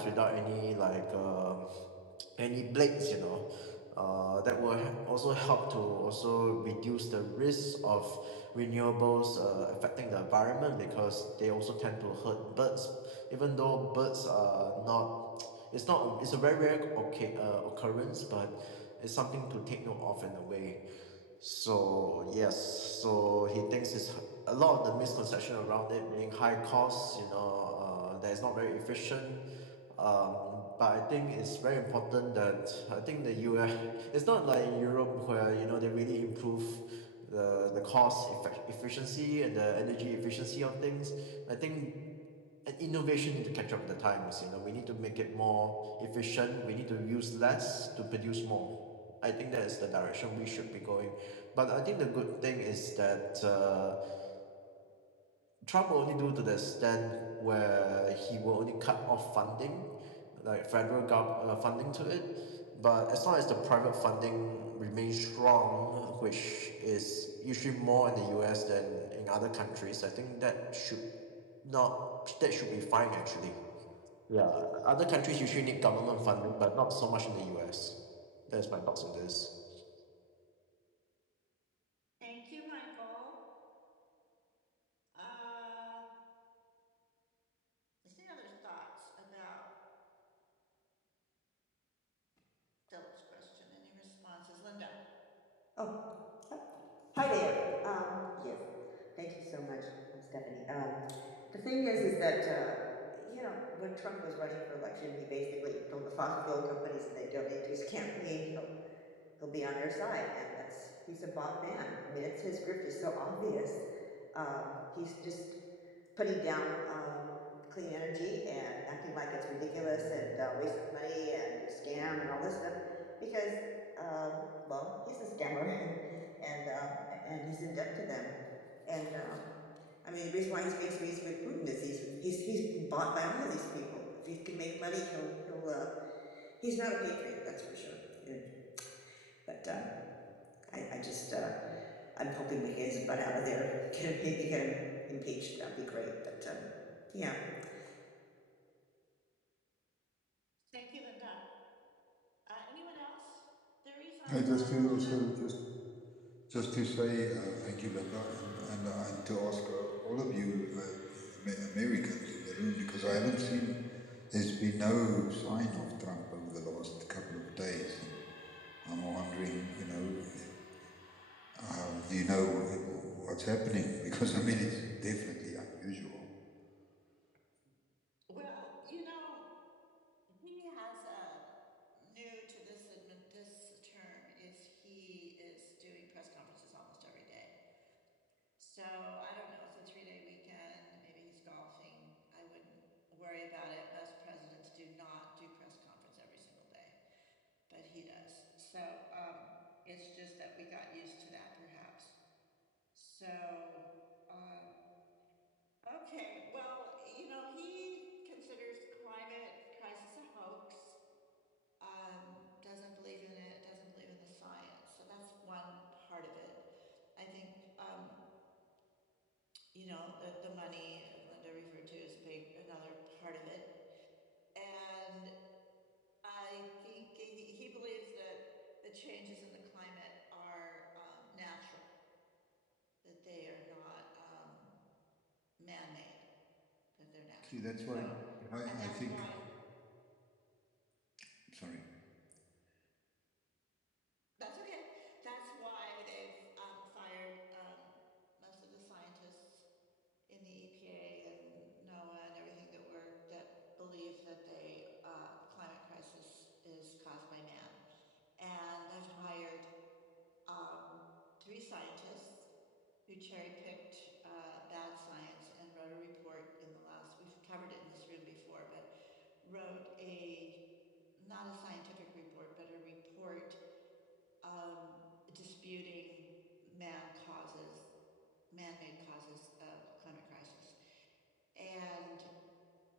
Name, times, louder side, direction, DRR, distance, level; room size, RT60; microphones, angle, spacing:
voice 1, 0.0-1.8 2.4-15.1 15.4-21.1 21.4-29.7 30.0-41.9 42.7-45.7 46.0-48.7 49.2-54.0 55.7-59.9 60.3-71.0 71.6-72.0 72.3-73.6 74.3-77.9 78.5-79.5, right 5 dB, 85° right, 9 dB, 0.4 m, -33 dB
voice 2, 82.2-83.4 85.1-86.1 88.0-89.7 92.9-95.0 150.7-151.4 152.5-153.5 153.8-154.8 155.0-155.2 178.3-179.4 180.4-181.5 181.9-188.0 188.6-192.8 193.1-197.3 197.7-199.5 199.9-202.2 202.9-203.8 204.3-204.9 205.8-211.0 211.8-217.5 217.8-218.2 219.7-223.6 223.9-224.1 224.5-225.4 226.2-228.4 228.8-231.8 233.0-234.8 235.6-236.2 237.0-237.6 237.9-238.2 238.6-239.4 244.4-247.9 248.4-249.6 250.3-253.5 253.8-259.7 260.5-261.0 261.4-262.4 263.1-270.6 271.2-273.8 274.4-275.0 275.3-276.3 276.6-277.8 278.5-281.1 281.5-282.3, right 1 dB, 45° right, 2 dB, 0.6 m, -52 dB
voice 3, 97.1-98.6 98.9-99.8 100.1-101.0 101.5-102.8 103.1-108.7 109.4-114.0 114.3-115.4 116.2-117.3 117.7-122.7 123.2-123.5 124.0-128.3 128.8-129.5 130.0-138.0 138.2-138.4 139.0-139.9 140.7-144.8 145.1-146.7 147.1-147.4 147.7-147.9, equal, 15° left, -2 dB, 0.9 m, -39 dB
voice 4, 154.3-155.6 156.5-168.2 168.8-170.5 170.8-170.9 171.5-176.3 237.4-238.1 238.5-239.1 241.5-241.8, equal, ahead, -1 dB, 0.4 m, -37 dB
sound 1, 157.4-172.6, left 3 dB, 45° left, 0.9 m, -56 dB
6.4 x 5.6 x 4.8 m, 2.6 s
head